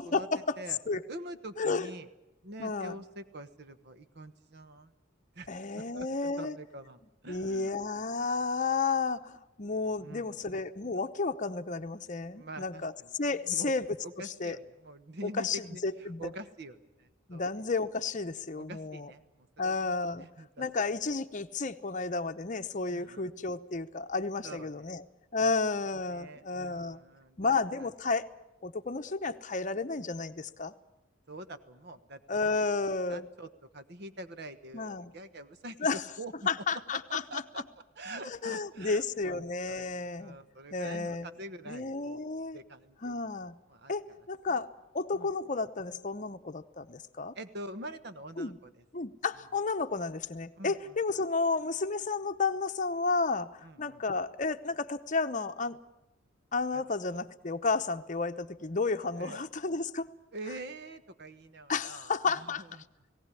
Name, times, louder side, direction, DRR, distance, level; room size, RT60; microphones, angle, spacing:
voice 1, 0.0-0.6 0.9-1.0 1.6-1.9 2.6-3.0 5.5-6.6 7.3-12.9 13.2-13.9 14.2-14.6 15.4-16.3 17.3-19.1 19.6-20.3 20.6-25.0 25.3-27.0 27.4-28.3 28.6-30.7 32.3-33.3 34.7-35.1 35.8-36.0 36.5-37.4 38.2-40.4 40.7-41.3 41.7-42.6 43.0-43.6 43.9-44.7 44.9-47.3 48.4-48.6 48.9-55.8 56.5-60.1 61.7-62.6, left 4 dB, 40° left, 8 dB, 0.8 m, -32 dB
voice 2, 1.1-2.1 2.4-4.9 5.3-5.5 5.9-7.7 10.0-10.4 12.3-13.7 14.0-17.5 18.6-20.7 22.9-23.3 24.4-24.9 25.4-25.5 26.1-27.9 31.3-32.4 32.8-33.5 33.7-35.8 36.2-36.5 37.1-37.6 37.9-39.4 39.8-42.2 42.5-43.2 43.7-43.9 44.5-44.6 45.1-45.3 47.3-48.8 50.6-51.0 53.6-54.0 56.7-56.8 59.2-59.4 60.3-62.8, right 1 dB, 55° right, 11 dB, 1.2 m, -45 dB
19.0 x 18.0 x 9.7 m, 1.0 s
head